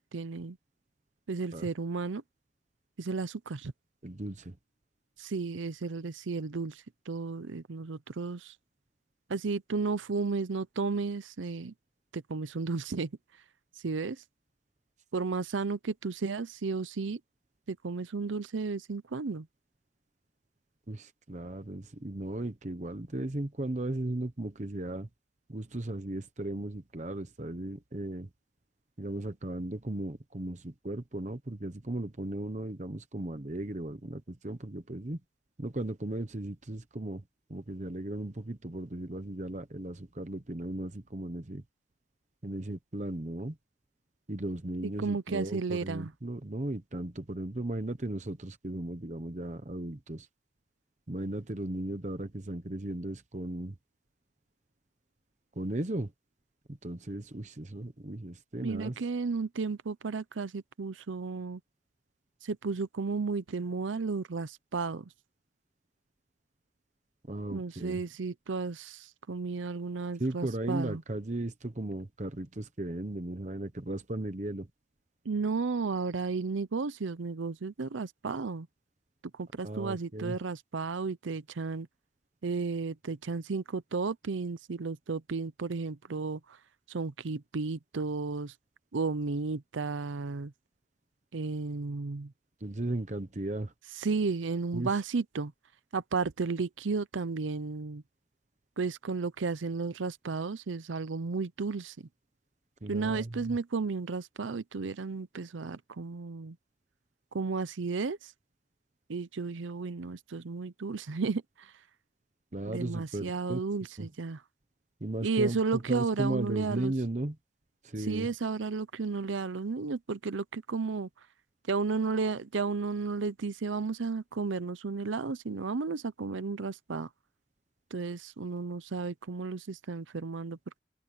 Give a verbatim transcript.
tiene pues el Ah, ser humano es el azúcar. el dulce. Sí, es el de sí, el dulce. Todo, eh, nosotros, así tú no fumes, no tomes, eh, te comes un dulce. ¿Sí ves? Por más sano que tú seas, sí o sí, te comes un dulce de vez en cuando. Pues claro, sí, no, y que igual de vez en cuando a veces uno como que se da gustos así extremos y claro, está eh, digamos, acabando como, como su cuerpo, ¿no? Porque así como lo pone uno, digamos, como alegre o alguna cuestión, porque pues sí, uno cuando come dulcecitos es como, como que se alegran un poquito, por decirlo así, ya la, el azúcar lo tiene uno así como en ese, en ese plan, ¿no? Y los Y niños y como que todo, por acelera. ejemplo, ¿no? Y tanto, por ejemplo, imagínate nosotros que somos, digamos, ya adultos, imagínate los niños de ahora que están creciendo es con, con eso. Entonces, uy, eso, uy, es Mira tenaz. que en un tiempo para acá se puso, se puso como muy de moda los raspados. Ah, No ok. sé si tú has comido alguna vez Sí, por ahí en la raspado. calle he visto como carritos que venden y esa vaina que raspan el hielo. No, ahora hay negocios, negocios de raspado. Tú compras tu Ah, vasito de ok. raspado y te echan, eh, te echan cinco toppings y los toppings, por ejemplo, son quipitos, gomitas, em, Entonces en cantidad. sí, en un Uy, vasito. Aparte el líquido también, pues con lo que hacen los raspados es algo muy dulce. Yo una vez claro. pues me comí un raspado y tuvieran, me empezó a dar como, como acidez y yo dije, uy, no, esto es muy dulce, Claro, súper demasiado dulce tóxico. ya. Y más que Y va eso es lo que enfocado es ahora como a uno le los da a niños, los, ¿no? sí, Sí, es ahora lo que uno le da a los niños, porque lo que como ya uno no le, ya uno no les dice vamos a comernos un helado, sino vámonos a comer un raspado. Entonces uno no sabe cómo los está enfermando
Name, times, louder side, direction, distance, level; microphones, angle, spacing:
voice 1, 0.1-0.6 1.3-2.2 3.0-3.7 5.2-8.6 9.3-11.7 12.1-13.1 13.8-14.2 15.1-17.2 17.7-19.5 44.8-46.1 58.6-61.6 62.4-65.1 67.5-71.0 75.2-78.7 79.3-81.9 82.4-86.6 86.9-88.5 88.9-90.5 91.3-92.3 94.0-95.5 95.9-98.0 98.8-102.1 102.9-106.6 107.3-108.3 109.1-111.7 112.7-114.4 115.2-116.9 118.1-121.1 121.7-127.1 127.9-130.8, right 4 dB, 85° right, 0.6 m, -33 dB
voice 2, 4.0-4.6 20.9-25.1 25.5-28.3 29.0-35.2 35.6-37.2 37.5-41.6 42.4-43.6 44.3-50.3 51.1-53.7 55.5-56.1 56.7-59.0 67.3-68.0 70.2-74.7 79.6-80.4 92.6-93.7 94.7-95.0 102.8-103.6 112.5-113.6 114.0-114.1 115.0-117.4 117.8-118.3, right 1 dB, 40° right, 1.0 m, -36 dB
head